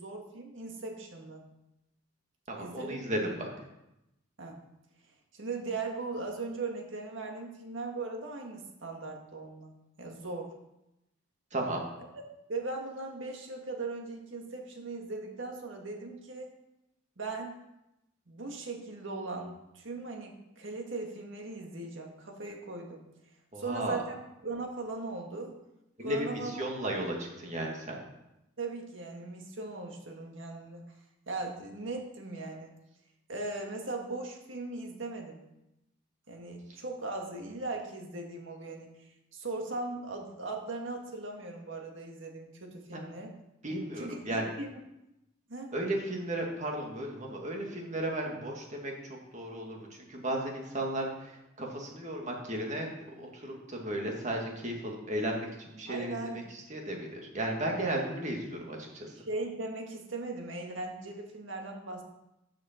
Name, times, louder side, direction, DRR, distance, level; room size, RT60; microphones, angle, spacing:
voice 1, 0.0-1.4 2.6-3.1 4.4-4.6 5.3-9.7 10.0-10.5 12.5-16.5 17.2-17.5 18.3-23.0 23.6-25.5 26.0-26.5 28.6-30.8 31.3-32.7 33.3-35.4 36.3-38.9 39.3-43.4 44.0-44.8 45.5-45.7 55.9-56.4 59.3-62.0, right 3 dB, 70° right, 2 dB, 1.9 m, -39 dB
voice 2, 2.5-3.5 11.5-11.8 23.5-24.0 26.0-28.0 42.9-43.0 43.6-44.5 45.7-48.9 49.3-59.2, right 1 dB, 40° right, 0 dB, 2.0 m, -35 dB
13.0 x 6.5 x 4.4 m, 0.90 s
head